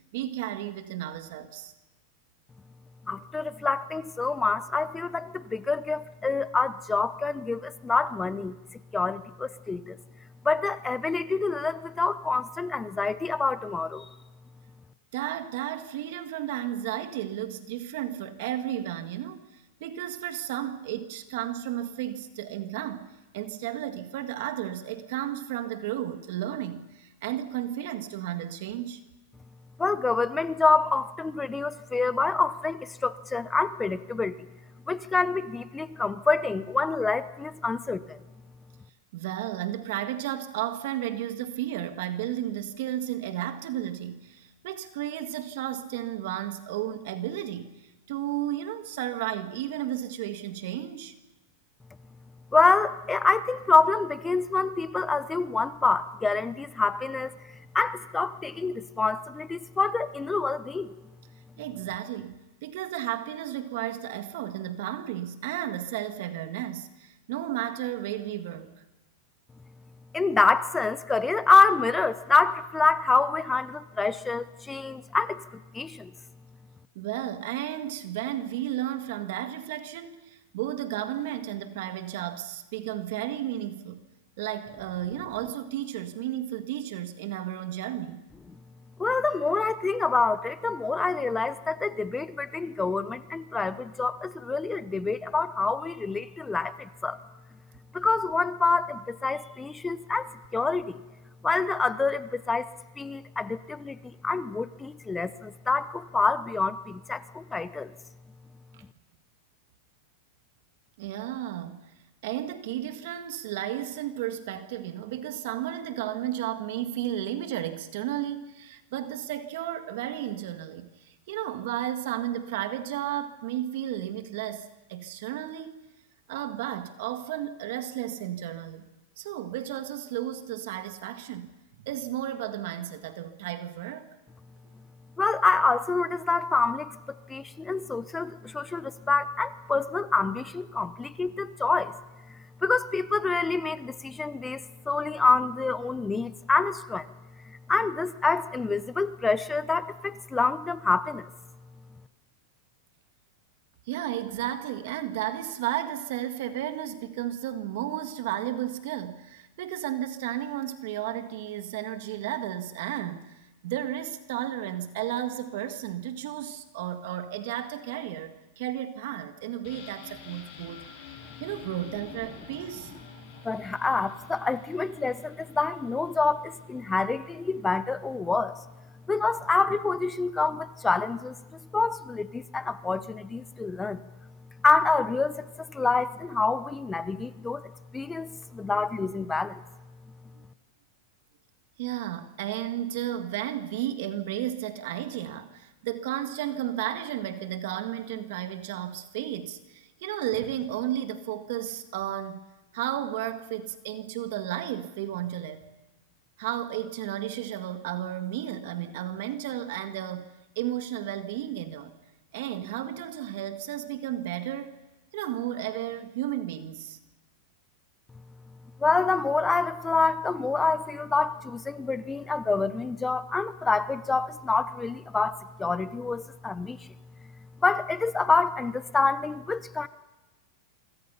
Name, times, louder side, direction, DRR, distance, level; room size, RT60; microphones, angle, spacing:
voice 1, 0.1-1.7 15.1-23.1 23.3-29.0 39.1-51.1 61.6-68.7 76.9-84.0 84.4-88.2 108.7-108.8 111.0-111.9 112.2-125.7 126.3-128.9 129.2-131.5 131.8-134.1 153.9-170.8 171.4-173.5 190.4-190.5 191.8-202.4 202.7-205.7 206.4-211.9 212.3-214.8 215.1-217.0, right 12 dB, 65° right, 8 dB, 1.7 m, -33 dB
voice 2, 3.1-8.6 8.9-10.0 10.4-14.1 29.8-34.3 34.9-38.2 52.5-57.3 57.7-60.9 70.1-75.4 75.7-76.1 89.0-97.2 97.9-101.0 101.4-102.7 103.0-104.0 104.2-107.9 135.2-141.9 142.6-147.1 147.5-151.3 173.4-178.6 179.1-181.4 181.7-184.0 184.6-189.6 218.8-226.9 227.6-229.9, left 4 dB, 10° left, 14 dB, 0.8 m, -26 dB
sound 1, 169.6-179.3 179.6-179.7, left 8 dB, 55° left, 7.0 m, -50 dB
25.5 x 25.0 x 5.7 m, 1.1 s
hypercardioid pair, 125°, 0 cm